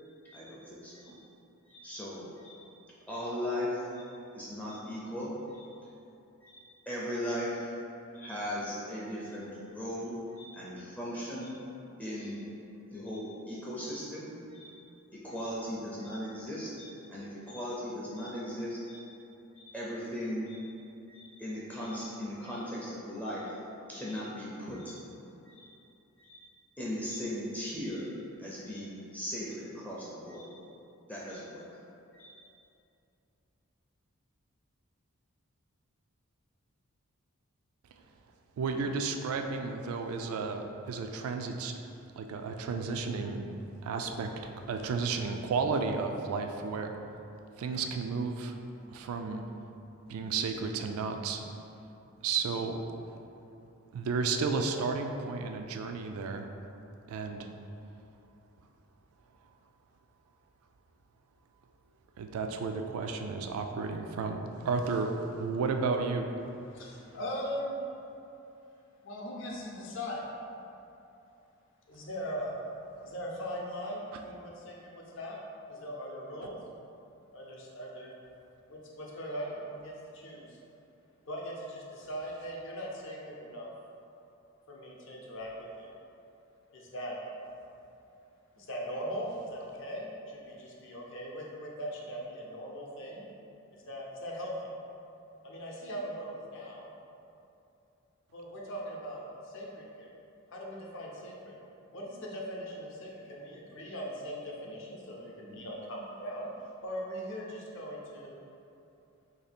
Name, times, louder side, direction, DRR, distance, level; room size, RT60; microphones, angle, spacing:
voice 1, 0.2-1.2 1.7-2.7 3.1-4.0 4.3-5.7 6.4-7.7 8.1-11.6 12.0-12.4 12.9-14.7 15.1-19.1 19.5-20.7 21.1-23.6 23.9-25.0 25.4-25.7 26.2-26.4 26.8-28.1 28.4-30.6 31.1-31.6 32.1-32.4, equal, 5° left, -7 dB, 0.4 m, -38 dB
voice 2, 38.6-41.7 42.2-43.5 43.8-44.3 44.7-46.9 47.6-48.5 48.9-49.4 50.1-51.4 52.2-52.8 53.9-56.5 57.1-57.5 62.2-65.1 65.4-66.3, right 4 dB, 80° right, 5 dB, 0.3 m, -32 dB
voice 3, 66.7-67.7 69.0-70.2 71.9-72.6 73.0-75.4 75.7-76.5 77.3-78.1 78.7-80.6 81.3-83.7 84.7-85.9 86.7-87.2 88.6-93.3 93.9-94.5 95.4-96.9 98.3-100.1 100.5-101.6 101.9-106.5 106.8-108.3, equal, 60° left, -3 dB, 0.6 m, -40 dB
2.8 x 2.7 x 4.1 m, 2.7 s
head